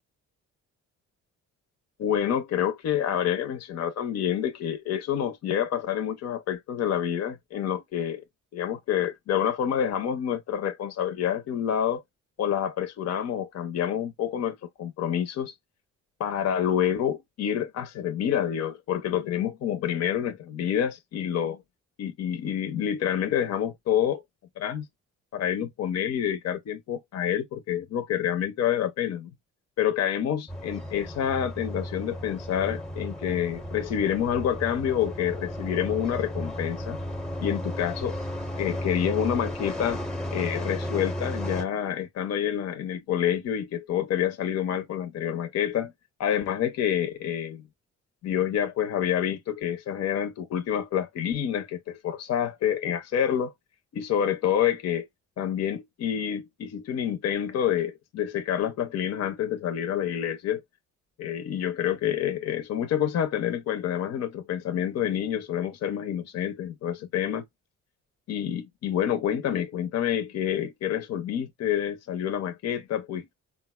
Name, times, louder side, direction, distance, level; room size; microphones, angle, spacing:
voice 1, 2.0-8.2 8.5-12.0 12.4-15.5 16.2-21.6 22.0-24.2 24.6-24.9 25.3-29.3 29.8-37.0 37.4-38.2 38.6-40.0 40.3-45.9 46.2-47.6 48.2-53.5 53.9-55.1 55.4-60.6 61.2-67.4 68.3-73.3, left 9 dB, 60° left, 0.7 m, -28 dB
sound 1, 30.5-41.6, equal, ahead, 0.7 m, -34 dB
3.7 x 2.1 x 2.2 m
cardioid pair, 90°, 30 cm